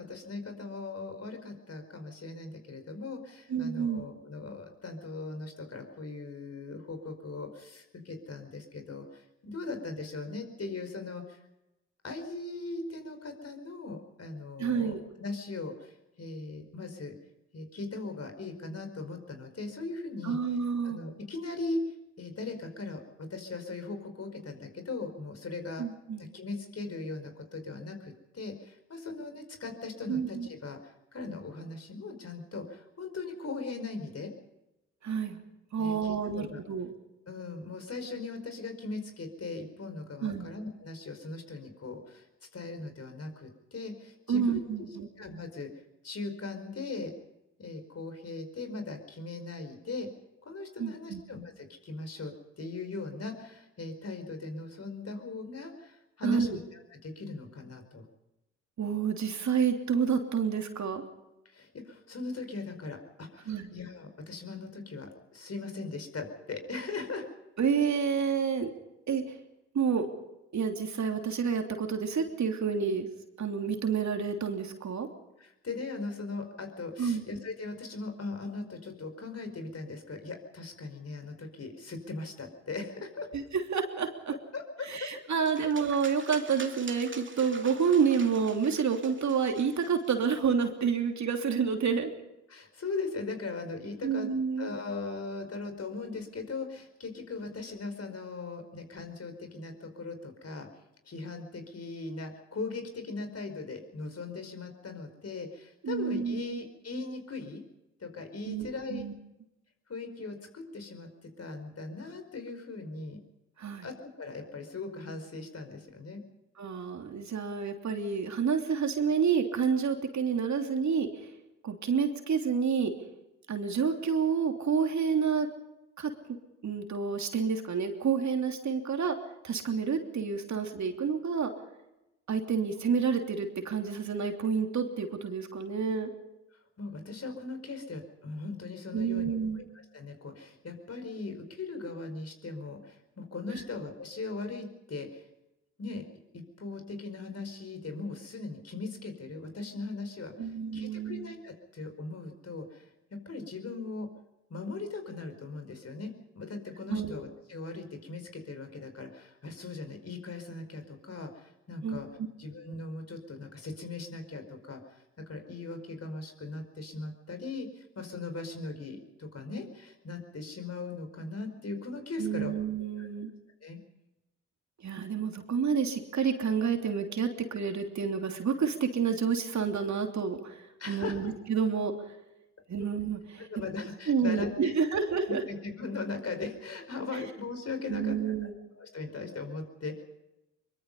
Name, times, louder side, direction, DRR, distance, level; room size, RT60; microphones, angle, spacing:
voice 1, 0.0-11.4 12.0-17.2 17.5-20.4 20.8-21.8 22.2-25.8 26.2-34.3 35.8-36.6 37.3-42.3 42.5-44.9 45.2-45.7 46.0-47.1 47.6-50.1 50.4-56.6 56.9-58.1 61.5-67.3 75.4-83.3 84.5-85.1 92.5-94.3 94.6-100.7 101.1-107.6 108.0-109.0 109.9-113.2 113.8-116.2 136.8-139.3 139.6-139.7 139.9-145.3 145.8-146.0 146.3-154.1 154.5-162.1 162.4-172.5 172.8-173.1 173.6-173.8 180.8-181.3 183.5-184.7 185.3-188.2 188.8-190.0, left 3 dB, 45° left, 6 dB, 5.0 m, -39 dB
voice 2, 3.5-4.1 14.6-15.0 20.2-21.0 25.8-26.2 30.1-30.5 35.0-35.4 35.7-36.9 40.2-40.5 44.3-45.1 50.8-51.2 56.2-56.6 58.8-61.0 63.5-63.7 67.6-68.7 69.1-69.4 69.7-70.1 70.5-73.1 73.4-75.1 77.0-77.2 83.3-84.3 84.9-92.1 94.0-94.7 105.8-106.4 108.4-109.1 113.6-113.8 116.6-121.1 121.6-122.9 123.5-125.5 126.0-126.1 126.6-129.1 129.4-131.5 132.3-136.1 138.9-139.7 143.5-143.6 150.4-151.3 156.9-157.2 161.8-162.0 172.2-173.3 174.8-181.9 182.7-183.5 184.1-185.4 187.9-188.5, right 6 dB, 55° right, 4 dB, 3.1 m, -29 dB
sound 1, 85.5-90.6, right 4 dB, 35° right, 2.9 m, -46 dB
23.5 x 23.0 x 5.5 m, 0.93 s
hypercardioid pair, 40°, 34 cm